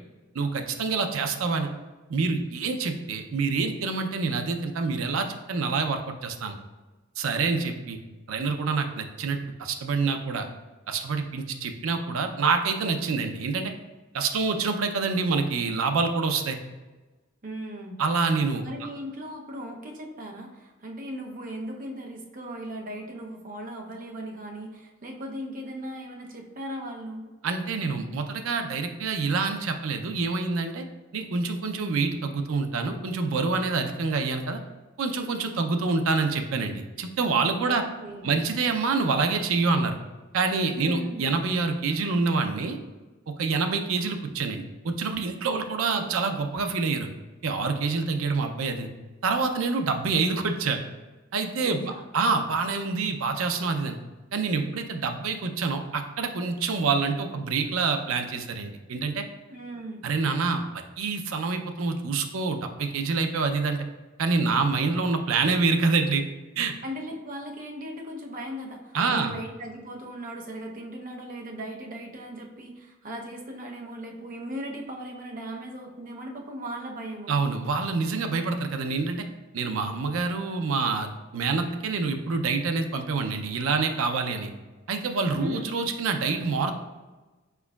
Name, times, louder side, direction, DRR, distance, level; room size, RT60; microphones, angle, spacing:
voice 1, 0.3-1.7 2.1-6.6 7.2-8.0 8.3-10.5 10.9-13.7 14.1-16.6 18.0-18.6 27.4-30.8 31.1-34.6 35.0-37.8 38.2-40.0 40.3-42.8 43.4-47.1 47.4-48.9 49.2-50.8 51.3-51.8 52.1-54.0 54.3-59.2 60.0-63.8 64.2-66.2 66.6-66.7 68.9-69.3 77.3-79.2 79.5-84.5 84.9-86.7, right 4 dB, 80° right, 6 dB, 0.5 m, -26 dB
voice 2, 17.4-18.0 18.6-27.2 37.6-38.3 40.8-41.4 45.4-46.2 51.6-52.1 59.5-60.0 66.8-77.4 85.4-85.8, equal, 40° right, 1 dB, 0.7 m, -38 dB
4.5 x 4.5 x 2.3 m, 1.2 s
head